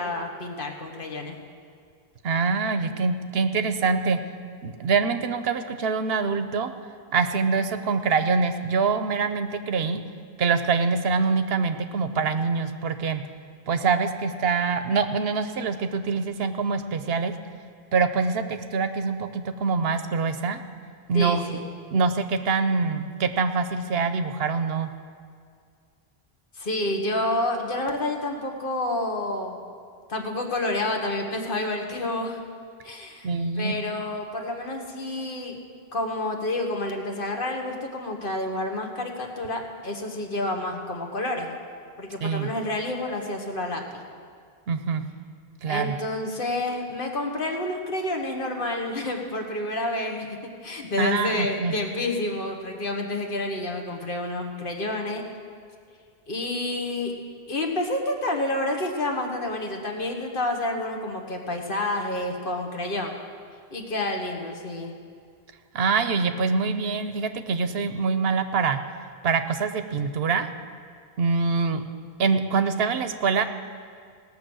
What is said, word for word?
a pintar con crayones. Ah, qué, qué interesante. Realmente nunca había escuchado a un adulto haciendo eso con crayones. Yo meramente creí que los crayones eran únicamente como para niños, porque pues sabes que está, no, no, no sé si los que tú utilices sean como especiales, pero pues esa textura que es un poquito como más gruesa, sí, no, sí. no sé qué tan, qué tan fácil sea dibujar o no. Sí, yo, yo la verdad yo tampoco, tampoco coloreaba, también pensaba igual que vos. Sí. Pero por lo menos sí, como te digo, como le empecé a agarrar el gusto como que a dibujar más caricatura, eso sí lleva más como colores, porque por lo Sí. menos el realismo lo hacía solo a lápiz. Ujú, claro. Entonces me compré algunos crayones normal por primera vez, desde Ah, hace ok. tiempísimo, prácticamente desde que era niña me compré unos crayones y, y empecé a intentarlo y la verdad es que quedan bastante bonitos. También intentaba hacer algunos como que paisajes con crayón y queda lindo, sí. Ay, oye, pues muy bien. Fíjate que yo soy muy mala para, para cosas de pintura. Mm, en- cuando estaba en la escuela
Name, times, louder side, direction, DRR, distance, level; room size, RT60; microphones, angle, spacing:
voice 1, 0.0-1.4 21.1-21.7 26.6-29.6 30.1-32.4 32.8-33.3 33.6-35.6 35.9-41.6 42.0-44.0 45.7-50.2 50.6-55.2 56.3-57.1 57.5-63.1 63.7-64.9, left 1 dB, 60° left, 2 dB, 1.5 m, -29 dB
voice 2, 2.2-4.2 4.6-6.7 7.1-10.0 10.4-13.2 13.7-17.4 17.9-20.6 21.1-21.4 21.9-24.9 33.2-33.8 42.2-42.5 44.7-45.0 45.6-46.0 51.0-51.7 65.7-68.8 69.2-70.5 71.2-71.8 72.2-73.4, right 5 dB, 75° right, 9 dB, 0.9 m, -24 dB
18.5 x 7.2 x 6.2 m, 2.2 s
omnidirectional pair, 1.1 m